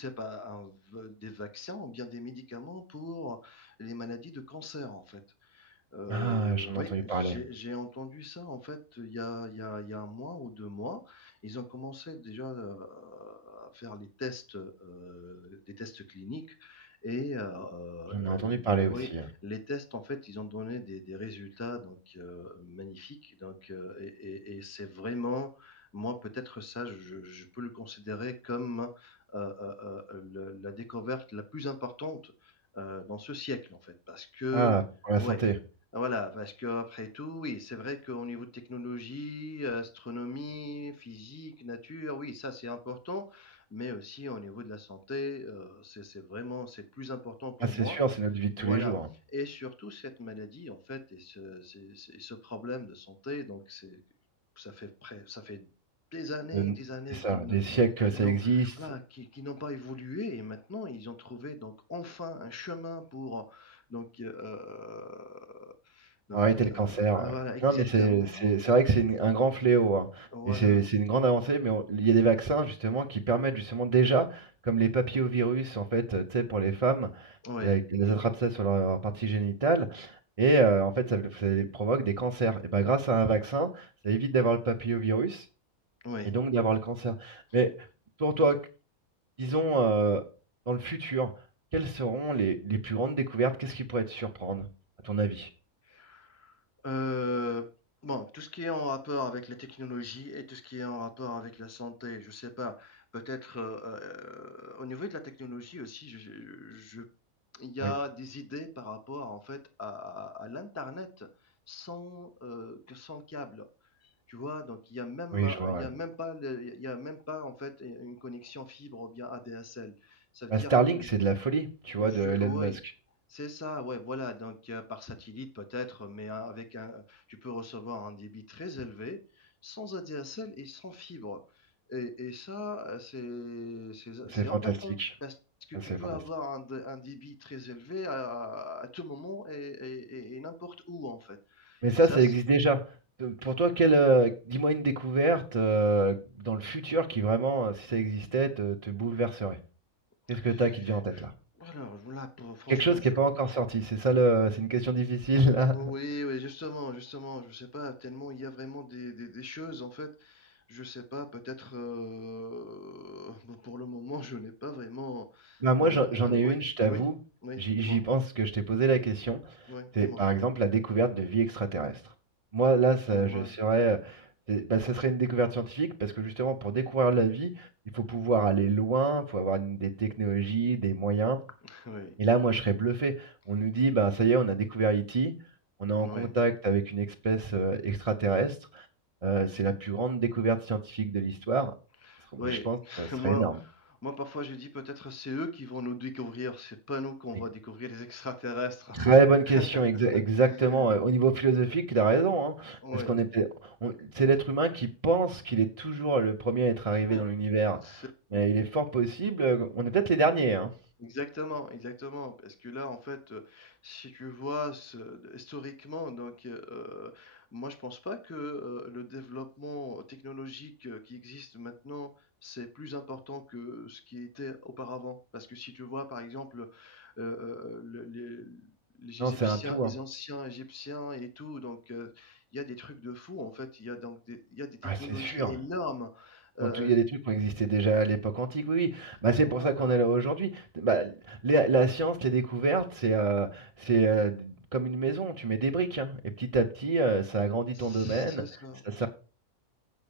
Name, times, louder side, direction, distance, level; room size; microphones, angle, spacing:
voice 1, 0.0-34.7 35.2-35.4 35.9-48.0 48.6-48.9 49.3-54.0 54.6-55.7 56.1-57.6 58.1-68.7 70.3-70.9 77.4-77.8 86.0-86.4 95.8-97.7 98.0-107.0 107.5-111.3 111.7-113.7 114.0-121.1 122.0-122.8 123.3-135.3 135.7-142.3 150.3-151.3 151.6-153.2 155.7-167.1 167.4-168.0 169.7-170.2 173.1-173.5 181.6-182.2 185.9-186.3 192.0-193.7 194.0-199.0 199.5-199.8 200.1-201.0 202.8-203.1 207.1-207.3 207.8-208.5 211.0-228.7 229.0-236.9 239.4-239.9 247.7-249.1, left 2 dB, 15° left, 0.8 m, -39 dB
voice 2, 6.1-7.4 18.1-19.3 34.5-35.5 47.6-49.1 56.5-56.7 57.1-58.7 66.3-67.3 67.6-85.5 86.2-87.9 88.2-88.6 89.4-90.2 90.7-91.3 91.7-94.7 95.0-95.5 107.8-107.9 115.3-115.9 120.5-122.7 134.3-135.1 135.7-136.2 141.8-142.9 143.2-149.6 150.3-151.3 152.7-155.9 165.6-167.2 167.6-172.1 172.5-177.7 177.9-181.4 182.2-185.3 185.8-188.9 189.2-191.7 192.3-193.5 199.0-208.0 208.3-210.7 229.2-229.9 234.8-235.6 236.6-248.4 248.8-249.1, right 4 dB, 35° right, 0.6 m, -27 dB
8.3 x 5.5 x 7.0 m
omnidirectional pair, 1.5 m